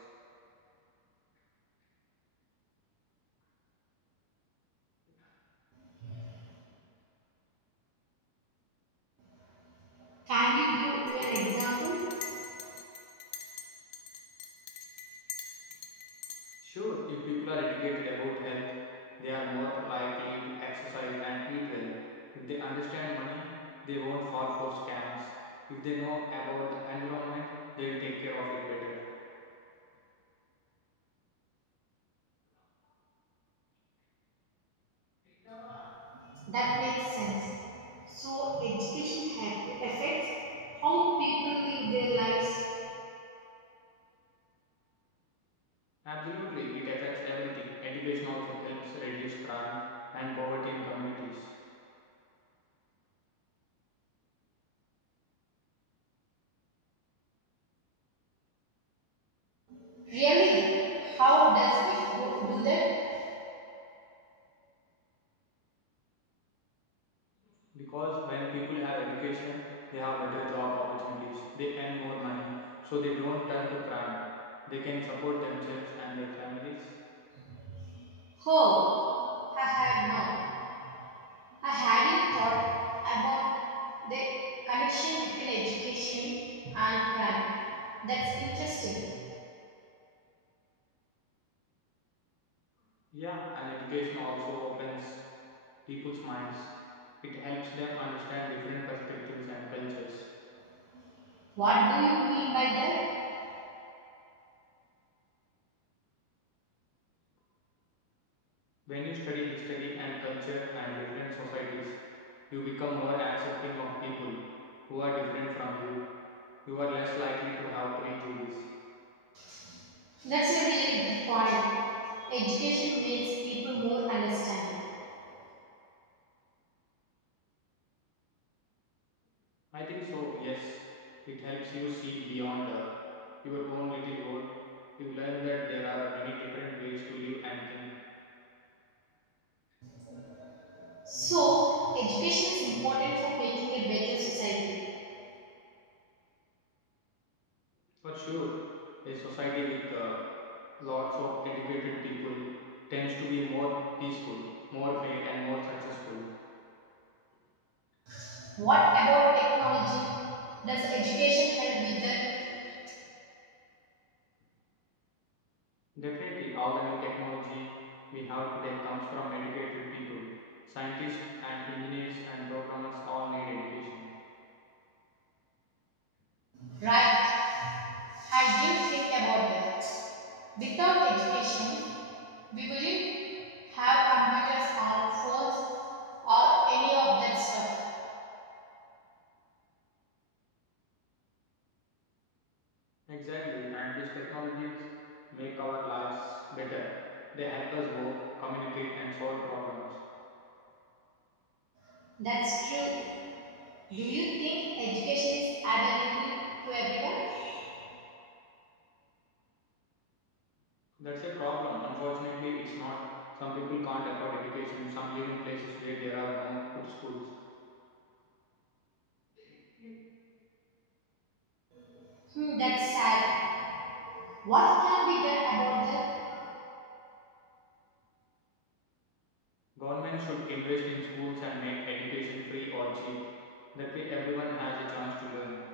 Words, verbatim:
Can you give me an example? Sure, if people are educated about health, they are more likely to exercise and eat well. If they understand money, they won't fall for scams. If they know about the environment, they'll take care of it better. That makes sense. So, education ha- affects how people live their lives. Absolutely, it affects everything. Education also helps reduce crime and poverty in communities. Really? How does it do, do that? Because when people have education, they have better job opportunities, they earn more money, so they don't turn to crime. They can support themselves and their families. Oh, I had not. I hadn't thought about the connection between education and crime. That's interesting. Yeah, and education also opens people's minds. It helps them understand different perspectives and cultures. What do you mean by that? When you study history and culture and different societies, you become more accepting of people who are different from you. You are less likely to have prejudice. That's a really good point. Education makes people more understanding. I think so, yes. It helps you see beyond uh, your own little world. You learn that there are many different ways to live and think. So, education is important for making a better society. For sure, a society with uh, lots of educated people tends to be more peaceful, more fair, and more successful. What about technology? Does education help with that? Definitely, all the new technology we have today comes from educated people. Scientists and engineers and programmers all need education. Right. I didn't think about that. Without education, we wouldn't have computers or phones or any of that stuff. Exactly, and these technologies make our lives better. They help us work, communicate, and solve problems. That's true. Do you think education is available to everyone? That's a problem. Unfortunately, it's not. Some people can't afford education, some live in places where there are no good schools. Hmm, that's sad. What can be done about that? Government should invest in schools and make education free or cheap. That way, everyone has a chance to learn.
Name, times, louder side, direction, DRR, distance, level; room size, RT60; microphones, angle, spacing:
voice 1, 10.3-12.0 36.3-37.6 38.1-40.2 40.8-42.6 59.9-60.7 61.0-62.8 78.0-78.1 78.4-79.2 79.5-80.6 81.6-82.8 83.0-83.6 84.0-84.3 84.7-86.4 86.6-87.6 88.0-89.1 100.9-101.0 101.6-103.0 119.3-119.8 120.2-121.7 122.2-124.8 139.8-144.8 158.1-160.4 160.6-162.6 176.6-177.8 178.1-180.0 180.6-181.8 182.5-183.0 183.7-185.6 186.2-187.8 202.2-203.4 203.9-207.7 221.7-221.8 222.3-226.4, right 1 dB, 85° right, -8 dB, 1.8 m, -28 dB
Chink clink, 11.1-13.7 13.9-16.6, left 6 dB, 90° left, 2.7 m, -44 dB
voice 2, 16.6-18.7 19.2-21.9 22.3-23.5 23.8-25.3 25.7-27.5 27.8-29.0 35.2-35.9 46.0-49.8 50.1-51.5 67.7-69.6 69.9-72.5 72.8-74.2 74.7-76.9 93.1-95.2 95.9-96.7 97.2-100.2 108.9-111.9 112.5-114.4 114.9-116.0 116.7-118.7 129.7-130.8 131.3-132.9 133.4-134.5 135.0-138.0 140.8-140.9 148.0-148.5 149.0-150.2 150.8-152.5 152.9-153.7 154.0-156.2 166.0-167.7 168.1-170.3 170.7-174.1 193.1-194.9 195.3-196.9 197.3-200.0 211.0-213.0 213.4-217.3 219.4-219.9 229.8-233.2 233.7-235.6, left 2 dB, 75° left, -5 dB, 2.6 m, -36 dB
6.9 x 4.1 x 5.3 m, 2.8 s
omnidirectional pair, 4.7 m